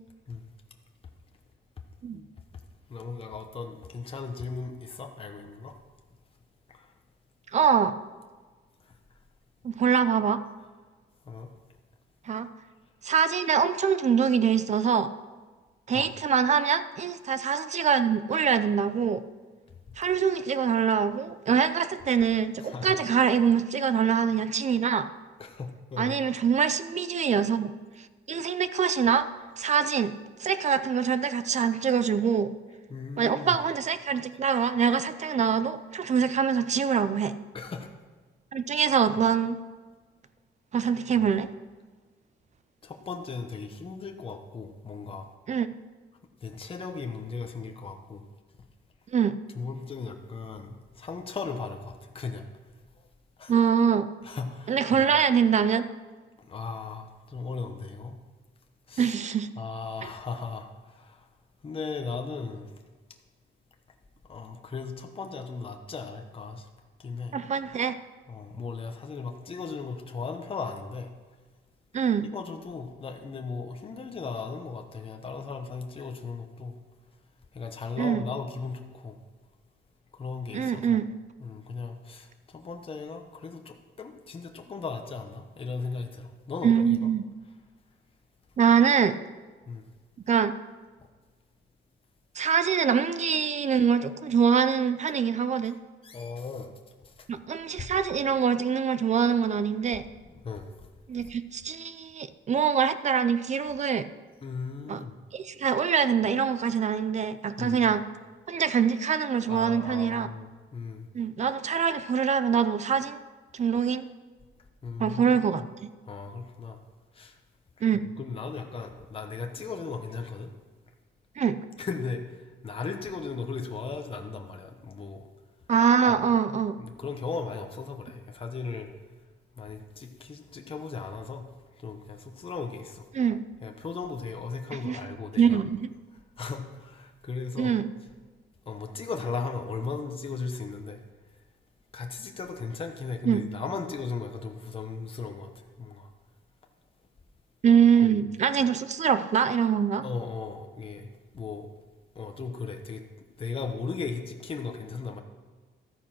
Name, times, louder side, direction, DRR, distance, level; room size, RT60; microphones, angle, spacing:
voice 1, 2.9-5.7 6.7-6.9 8.8-9.0 11.2-11.5 15.9-16.1 22.6-23.0 25.4-26.2 32.9-33.6 37.5-37.9 40.8-40.9 42.8-45.3 46.4-48.2 49.5-52.5 52.9-53.1 53.4-53.5 54.2-55.1 56.5-58.2 58.9-59.1 59.6-61.3 61.6-62.7 64.3-66.7 67.0-67.4 68.3-71.1 72.2-76.8 77.5-79.2 80.1-81.0 81.4-87.1 89.7-89.9 96.0-96.7 97.0-97.3 97.8-97.9 100.3-100.9 104.4-105.2 107.6-107.9 109.5-111.1 114.8-115.6 116.1-116.8 117.1-117.4 118.0-120.5 121.8-125.3 126.1-126.2 126.8-128.9 129.6-131.5 131.8-133.0 133.6-135.6 136.4-137.7 138.6-141.0 141.9-145.5 145.8-146.1 148.0-148.2 150.0-151.7 152.1-155.2, left 4 dB, 30° left, 4 dB, 1.0 m, -37 dB
voice 2, 7.5-8.0 9.6-10.4 12.3-12.5 13.0-15.1 15.9-19.2 20.0-25.1 26.0-27.7 28.3-29.3 29.6-30.1 30.4-32.5 33.2-37.4 38.5-39.6 40.7-41.5 45.5-45.7 49.1-49.4 53.5-54.1 54.7-55.8 59.0-59.5 67.3-68.0 71.9-72.3 78.0-78.2 80.5-81.1 86.6-87.3 88.6-89.2 90.3-90.5 92.4-95.7 97.3-100.0 101.1-104.0 104.9-105.0 105.3-108.0 108.5-110.3 111.1-113.2 113.5-114.0 115.0-115.6 117.8-118.1 121.4-121.6 125.7-126.8 133.1-133.4 134.8-135.0 135.4-135.9 137.6-137.9 143.3-143.4 147.6-150.0, right 7 dB, 40° right, 14 dB, 0.5 m, -24 dB
13.5 x 9.3 x 5.9 m, 1.4 s
wide cardioid pair, 160°, 19 cm